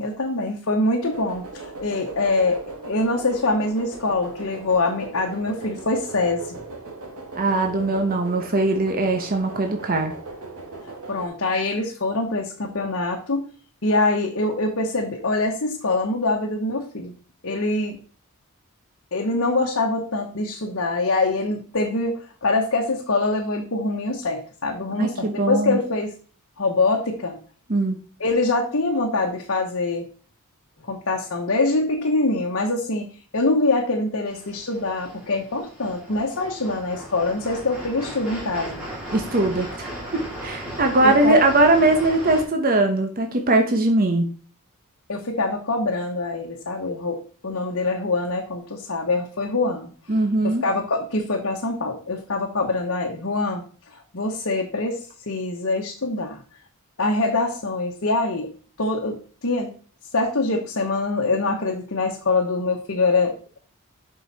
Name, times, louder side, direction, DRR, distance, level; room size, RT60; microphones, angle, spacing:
voice 1, 0.0-6.6 11.1-13.5 13.8-17.1 17.4-18.0 19.1-26.2 26.6-27.4 28.2-30.1 30.8-33.0 33.3-38.8 41.0-41.4 45.1-49.9 50.4-53.6 53.9-56.4 57.0-58.5 58.8-59.7 60.1-63.6, left 2 dB, 60° left, 0 dB, 1.2 m, -24 dB
sound 1, 1.0-11.3, right 3 dB, 80° right, 2.2 m, -38 dB
voice 2, 7.4-10.1 25.0-25.8 27.7-28.0 39.1-44.3 50.1-50.6, right 2 dB, 40° right, 4 dB, 1.0 m, -20 dB
sound 2, 34.2-42.4, right 1 dB, 5° right, 3.7 m, -36 dB
7.9 x 5.7 x 4.2 m, 0.41 s
head